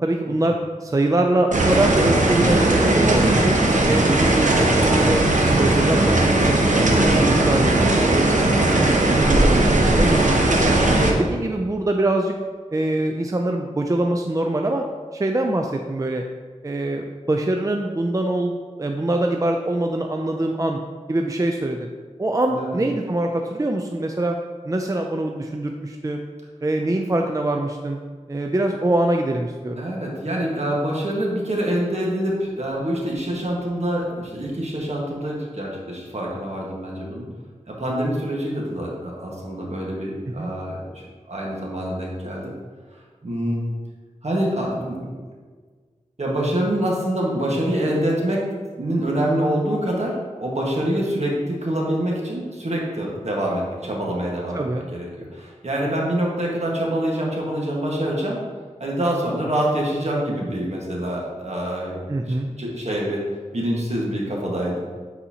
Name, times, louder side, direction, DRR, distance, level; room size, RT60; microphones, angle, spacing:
voice 1, 0.0-3.6 3.9-7.8 8.1-8.4 8.7-10.6 11.0-12.4 12.7-14.8 15.1-16.2 16.6-20.8 21.1-21.9 22.2-24.4 24.6-26.2 26.6-28.0 28.3-29.8 40.4-40.6 54.5-54.9 62.1-62.5, right 1 dB, 25° right, 3 dB, 0.4 m, -24 dB
sound 1, 1.5-11.1, right 2 dB, 75° right, 0.8 m, -18 dB
voice 2, 10.9-11.2 22.5-22.8 29.8-37.3 37.7-42.5 43.2-43.6 44.2-45.1 46.2-48.4 48.8-54.6 54.9-58.4 58.8-62.0 62.3-63.2 63.5-64.8, right 1 dB, 60° right, -3 dB, 1.4 m, -25 dB
8.4 x 4.1 x 2.8 m, 1.5 s
wide cardioid pair, 50°, 13 cm